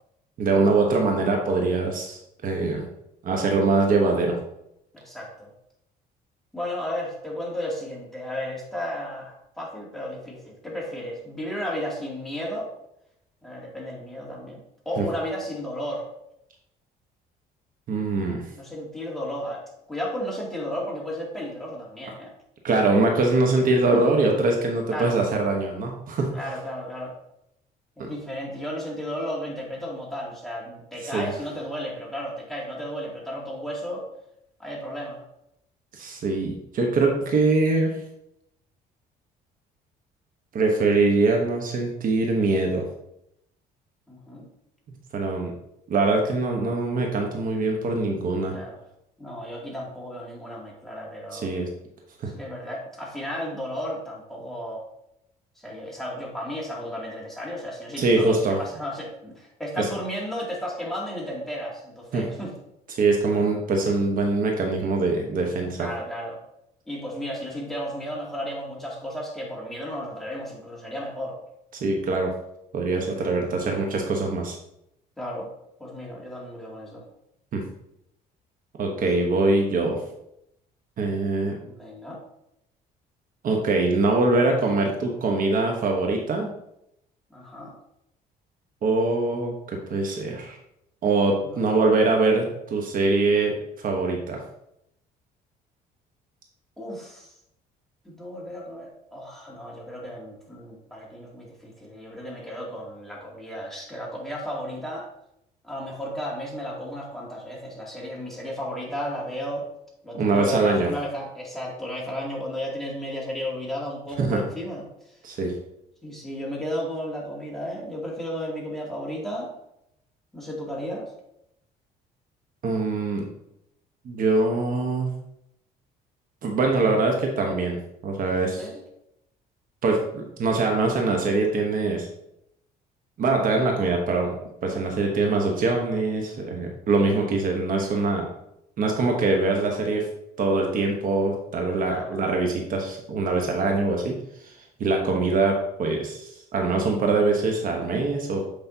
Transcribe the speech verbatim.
De una u otra manera podrías eh, hacerlo más llevadero. Exacto. Bueno, a ver, te cuento el siguiente. A ver, está fácil pero difícil. ¿Qué prefieres? ¿Vivir una vida sin miedo? Eh, depende del miedo también. O una vida sin dolor. Mm, No sentir dolor. Ah, Cuidado con no sentir dolor porque puede ser peligroso también, ¿eh? claro, una cosa es no sentir dolor y otra es que no te puedes Claro, hacer daño, ¿no? claro, claro, claro. Es diferente. Yo no sentir dolor lo, lo interpreto como tal. O sea, te caes y Sí, no te duele, pero claro, te caes, no te duele, pero te has roto un hueso, hay el problema. sí, yo creo que preferiría no sentir miedo, Ujú. pero la verdad que no, no me canto muy bien por ninguna. Claro. No, yo aquí tampoco veo ninguna muy clara, pero Sí, es que es verdad. Al final el dolor tampoco. O sea, yo, es algo, yo- para mí es algo totalmente necesario. O sea, si no sientes sí, dolor, ¿qué justo. pasa? O sea, estás Es, durmiendo, te estás quemando y ni te enteras. Entonces, sí, es como un, pues un buen mecanismo de claro, defensa. claro. Y pues mira, si no sintiéramos miedo, mejoraríamos muchas cosas que por miedo no nos atrevemos, incluso sería mejor. Sí, claro, podrías atreverte a hacer muchas cosas más. Claro, pues mira, yo también me quedo con eso. Mm, Ok, voy yo. Eh, Venga. ok, no volver a comer tu comida favorita Ajá. o ¿qué puede ser? O no volver a ver tu serie favorita. Uf, no volver a comer. Oh, no, yo creo que mm, para ti no es muy difícil, ¿eh? Yo creo que me quedo con la comida. Es que la comida favorita, a lo mejor cada mes me la como unas cuantas veces. La serie, mi serie favorita la veo lo Una típico vez al una, año. una vez a- exacto, una vez al año cuando ya tienes media serie olvidada un poco por encima. Sí. Sí, sí, yo me quedo con la comida, ¿eh? Yo prefiero comer mi comida favorita. No sé, ¿tú qué harías? Mm, yo, pues bueno, la verdad es que también. O sea, ¿Sí? es, pues, no sé, al menos en la serie tienes, bueno, te dan la comida, pero pues en la serie tienes más opciones. Eh, lo mismo que hice, no es una, no es como que veas la serie todo el tiempo, tal vez la, Claro, la revisitas una vez al año o así. Y la comida, pues, al menos un par de veces al mes o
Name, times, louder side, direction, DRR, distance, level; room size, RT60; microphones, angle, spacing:
voice 1, 0.4-2.9 3.2-4.4 15.0-15.1 17.9-18.5 22.6-26.3 28.0-28.1 31.0-31.3 35.9-38.0 40.5-42.8 45.1-45.5 45.9-48.6 51.3-51.7 52.2-52.3 58.0-58.6 59.8-59.9 62.1-62.2 62.9-65.9 71.8-72.3 72.7-74.6 77.5-77.6 78.8-80.0 81.0-81.6 83.4-86.5 88.8-90.6 91.0-94.4 110.1-110.9 114.2-114.4 115.2-115.5 122.6-123.3 124.0-125.1 126.4-127.8 128.0-128.6 129.8-132.1 133.2-138.2 138.8-140.1 140.4-144.2 144.4-148.4, right 3 dB, 55° right, 1 dB, 1.1 m, -23 dB
voice 2, 4.9-5.5 6.5-12.7 13.4-16.1 18.6-22.3 23.5-23.7 23.9-24.1 24.9-25.2 26.3-27.2 28.0-34.1 34.6-35.2 44.1-44.5 48.4-48.8 49.2-51.5 52.3-54.8 55.6-62.5 65.8-66.4 66.9-71.4 73.0-74.0 75.2-75.5 75.8-77.0 81.6-82.2 87.3-87.8 91.4-91.8 96.8-97.3 98.0-105.1 105.6-109.7 110.0-115.2 116.0-119.5 120.3-121.1 128.6-128.8 141.9-142.2, equal, ahead, -5 dB, 2.5 m, -34 dB
8.2 x 5.2 x 2.8 m, 0.79 s
cardioid pair, 110°, 17 cm